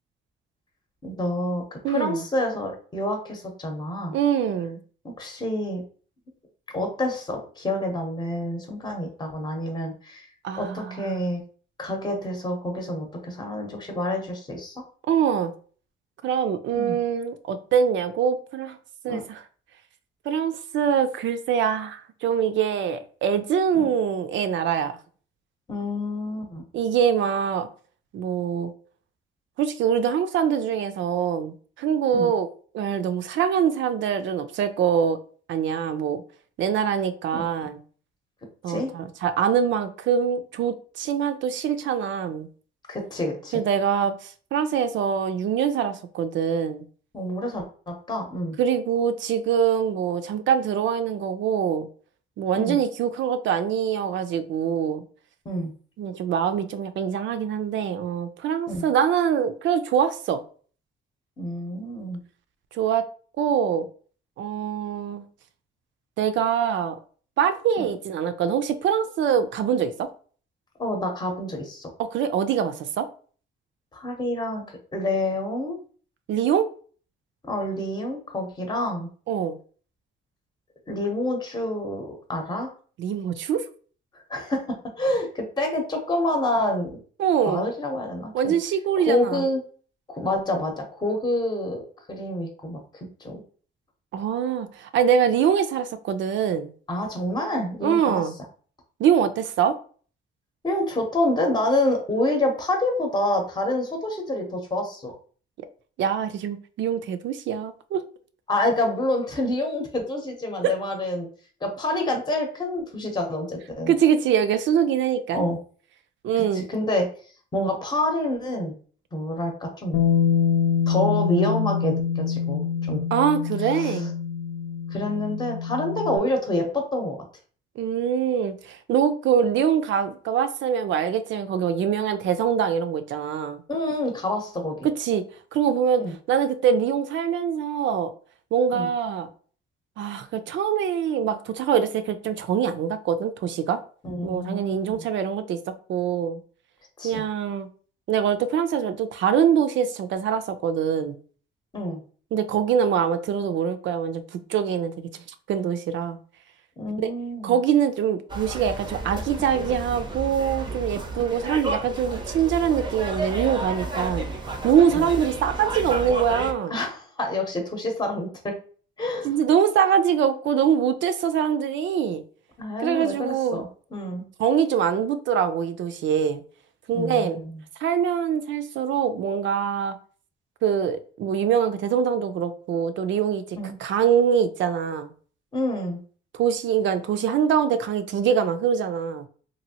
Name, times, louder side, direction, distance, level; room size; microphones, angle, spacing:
voice 1, 1.0-4.1 5.0-5.8 6.7-10.3 10.6-11.4 11.8-14.7 16.7-17.0 19.1-19.2 23.7-23.9 25.7-26.6 32.1-32.3 37.3-37.4 38.7-38.9 42.9-43.6 47.1-48.6 52.5-52.8 55.4-55.7 58.7-58.9 61.4-62.2 67.8-67.9 70.8-71.9 73.9-74.6 74.9-75.8 77.4-79.1 80.9-82.7 84.3-84.6 85.0-87.0 87.4-88.5 89.0-89.6 90.1-91.8 92.1-92.8 93.2-93.4 96.9-98.2 100.6-105.1 108.5-111.3 111.6-113.9 115.3-115.6 116.3-117.1 117.5-118.8 119.1-120.0 120.9-123.0 123.8-124.1 124.9-127.2 133.7-134.8 136.0-136.1 138.7-138.9 144.0-145.1 147.0-147.2 151.7-152.0 156.8-157.5 164.9-165.0 166.7-168.5 169.0-169.3 172.6-174.3 176.9-177.6 183.6-183.8 185.5-186.0, left 1 dB, 20° left, 0.8 m, -27 dB
voice 2, 1.8-2.2 4.1-4.8 10.4-11.3 15.1-15.5 16.2-18.8 19.0-19.4 20.3-25.0 26.7-27.7 28.1-28.7 29.6-32.5 32.7-35.2 35.5-36.2 36.6-37.8 38.6-42.5 43.5-46.8 48.6-51.9 52.4-55.0 56.0-60.4 62.7-63.1 63.4-63.9 64.4-65.3 66.2-67.0 67.4-70.1 72.0-73.1 76.3-76.7 79.3-79.6 83.0-83.6 87.2-87.7 88.3-89.4 94.1-96.7 97.8-98.4 99.0-99.8 106.0-108.0 110.6-110.7 113.9-115.4 116.2-116.7 123.1-124.1 127.8-133.6 135.0-135.2 135.5-138.1 138.5-139.3 140.0-143.8 144.2-145.6 145.9-146.4 147.0-147.7 148.1-151.2 152.3-156.2 157.0-157.1 157.4-164.2 164.6-166.7 169.2-172.2 172.8-173.6 174.4-176.4 176.9-177.4 177.8-180.0 180.6-185.1 186.3-189.3, right 8 dB, 70° right, 0.4 m, -24 dB
Bass guitar, 119.9-126.2, left 7 dB, 85° left, 0.5 m, -25 dB
sound 1, 158.3-166.5, right 2 dB, 25° right, 0.6 m, -32 dB
2.9 x 2.6 x 2.8 m
cardioid pair, 90°, 20 cm